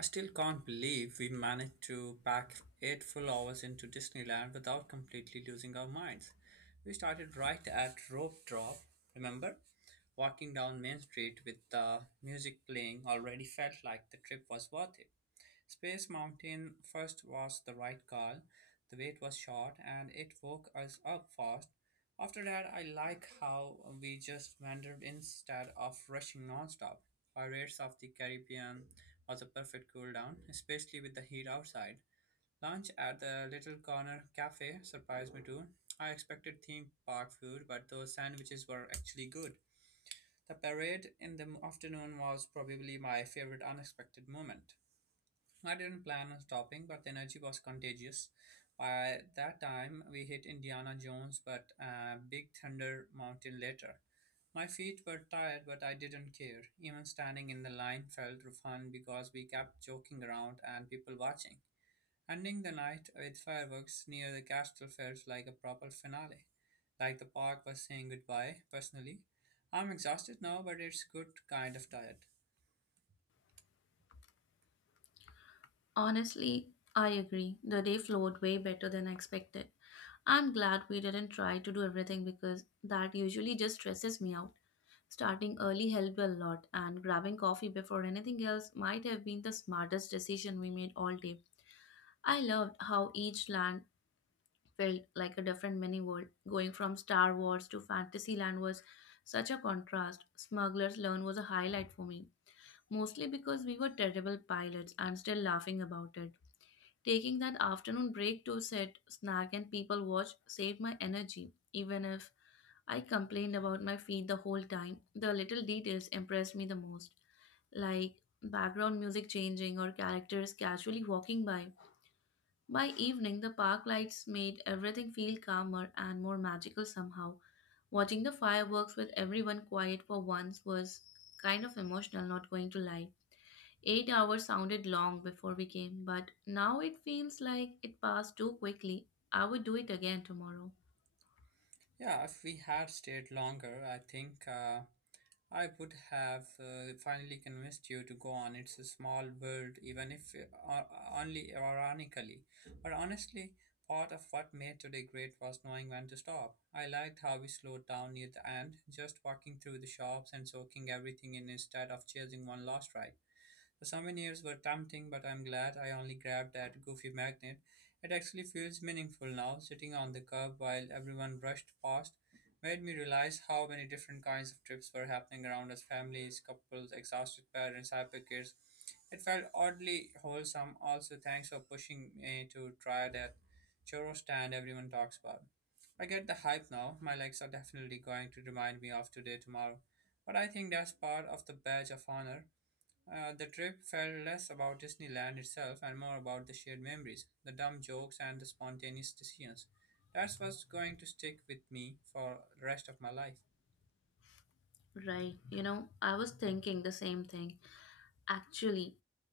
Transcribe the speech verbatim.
I still can't believe we managed to pack eight full hours into Disneyland without completely losing our minds. We started right at Rope Drop, remember? Walking down Main Street with the music playing already felt like the trip was worth it. Space Mountain first was the right call. The wait was short and it woke us up fast. After that, I like how we just wandered instead of rushing nonstop. Pirates of the Caribbean was a perfect cool down, especially with the heat outside. Lunch at the Little Corner Cafe surprised me too. I expected theme park food, but those sandwiches were actually good. The parade in the afternoon was probably my favorite unexpected moment. I didn't plan on stopping, but the energy was contagious. By that time, we hit Indiana Jones, but uh, Big Thunder Mountain later. My feet were tired, but I didn't care. Even standing in the line felt fun because we kept joking around and people watching. Ending the night with fireworks near the castle felt like a proper finale. Like the park was saying goodbye, personally. I'm exhausted now, but it's good kind of tired. Honestly, I agree. The day flowed way better than I expected. I'm glad we didn't try to do everything because that usually just stresses me out. Starting early helped a lot, and grabbing coffee before anything else might have been the smartest decision we made all day. I loved how each land felt like a different mini world. Going from Star Wars to Fantasyland was such a contrast. Smuggler's Learn was a highlight for me, mostly because we were terrible pilots and still laughing about it. Taking that afternoon break to sit, snack, and people watch saved my energy, even if I complained about my feet the whole time. The little details impressed me the most, like background music changing or characters casually walking by. By evening, the park lights made everything feel calmer and more magical somehow. Watching the fireworks with everyone quiet for once was kind of emotional, not going to lie. Eight hours sounded long before we came, but now it feels like it passed too quickly. I would do it again tomorrow. Yeah, if we had stayed longer, I think uh, I would have uh, finally convinced you to go on. It's a small world, even if uh, only ironically. But honestly, part of what made today great was knowing when to stop. I liked how we slowed down near the end, just walking through the shops and soaking everything in instead of chasing one last ride. The souvenirs were tempting, but I'm glad I only grabbed that goofy magnet. It actually feels meaningful now, sitting on the curb while everyone rushed past. Made me realize how many different kinds of trips were happening around us families, couples, exhausted parents, hyper kids. It felt oddly wholesome. Also, thanks for pushing me to try that churro stand everyone talks about. I get the hype now. My legs are definitely going to remind me of today tomorrow. But I think that's part of the badge of honor. Uh, the trip felt less about Disneyland itself and more about the shared memories, the dumb jokes, and the spontaneous decisions. That's what's going to stick with me for the rest of my life. Right, you know, I was thinking the same thing. Actually,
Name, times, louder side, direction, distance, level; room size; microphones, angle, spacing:
voice 1, 0.0-8.8 9.1-9.6 9.9-14.9 15.4-15.5 15.8-21.7 22.2-27.0 27.4-32.0 32.6-35.7 36.0-39.6 40.1-40.2 40.5-44.6 45.6-53.9 54.5-61.6 62.3-66.4 67.0-69.2 69.7-72.2 142.0-144.9 145.5-153.5 153.9-163.1 163.4-172.1 172.6-178.5 178.8-183.3 183.9-185.5 186.0-189.8 190.3-192.4 193.1-199.6 200.1-203.3, right 4 dB, 60° right, 0.5 m, -43 dB
voice 2, 76.0-84.5 85.2-91.4 91.7-91.9 92.2-93.8 94.8-100.2 100.5-102.3 102.6-106.3 107.0-108.9 109.2-112.3 112.9-117.1 117.7-118.1 118.4-121.9 122.7-127.4 127.9-133.1 133.5-139.0 139.3-140.7 205.0-208.9, left 6 dB, 90° left, 0.4 m, -37 dB
2.7 x 2.0 x 2.5 m
head